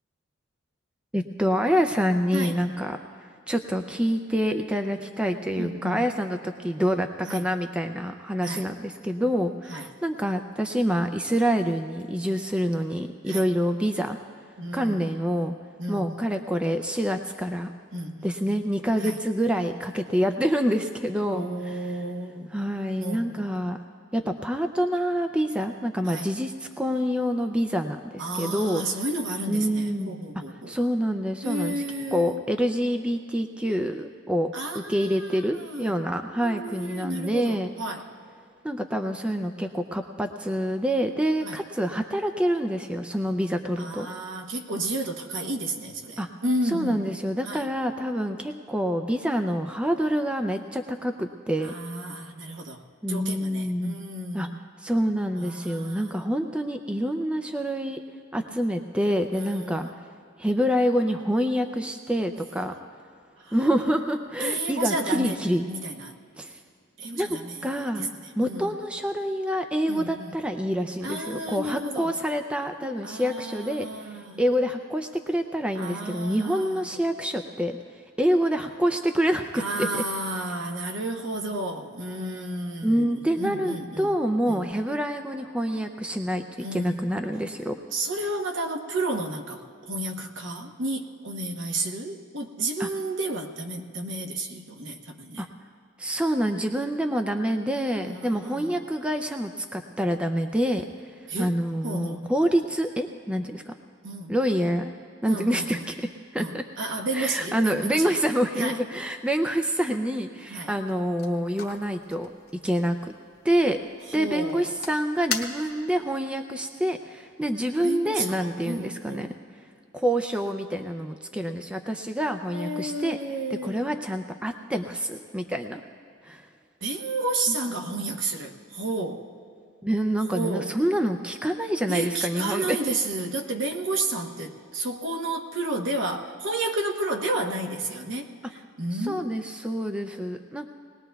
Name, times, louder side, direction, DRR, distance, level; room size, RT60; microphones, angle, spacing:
voice 1, 1.1-14.2 14.7-15.5 15.9-17.7 18.2-22.0 22.5-23.8 24.1-28.8 29.5-30.1 30.7-31.8 32.1-34.5 34.7-37.7 38.6-44.1 46.2-46.3 46.6-51.7 53.0-54.0 54.3-54.5 54.8-58.0 58.3-60.1 60.4-62.7 63.5-65.7 66.4-66.6 67.1-68.1 68.4-80.0 82.8-87.8 92.8-92.9 95.4-95.5 96.0-103.7 104.3-104.9 105.2-106.0 106.3-106.6 107.1-112.3 112.6-113.1 113.4-113.8 114.1-119.7 119.9-123.2 123.6-125.8 126.2-126.5 127.5-127.6 129.8-133.0 138.9-140.7, equal, 5° right, 6 dB, 0.4 m, -27 dB
voice 2, 5.6-6.0 7.3-7.4 8.4-8.6 9.7-9.9 13.3-13.5 14.6-15.1 15.8-16.3 17.9-18.6 19.0-19.2 21.3-22.5 23.0-23.7 26.1-26.3 28.2-30.7 31.4-32.4 34.5-35.9 36.3-38.0 41.4-41.6 43.8-47.1 47.5-47.7 51.6-52.8 53.1-54.6 55.4-56.2 59.3-59.9 63.4-63.5 64.4-65.4 65.7-66.1 67.0-68.1 68.4-68.8 69.9-70.3 71.0-72.1 73.0-74.4 75.8-77.0 79.6-84.1 84.5-84.7 86.6-87.1 87.9-95.5 98.0-98.7 101.3-102.3 104.0-104.3 105.3-105.9 106.4-108.2 108.6-108.8 110.5-110.7 114.1-114.7 117.8-118.4 118.6-119.3 122.5-123.9 126.8-129.2 130.3-130.7 131.9-138.3 138.8-139.3, right 2 dB, 70° right, 3 dB, 1.1 m, -32 dB
sound 1, 110.8-116.1, left 7 dB, 50° left, 0.9 m, -39 dB
21.0 x 19.0 x 2.3 m, 2.3 s
head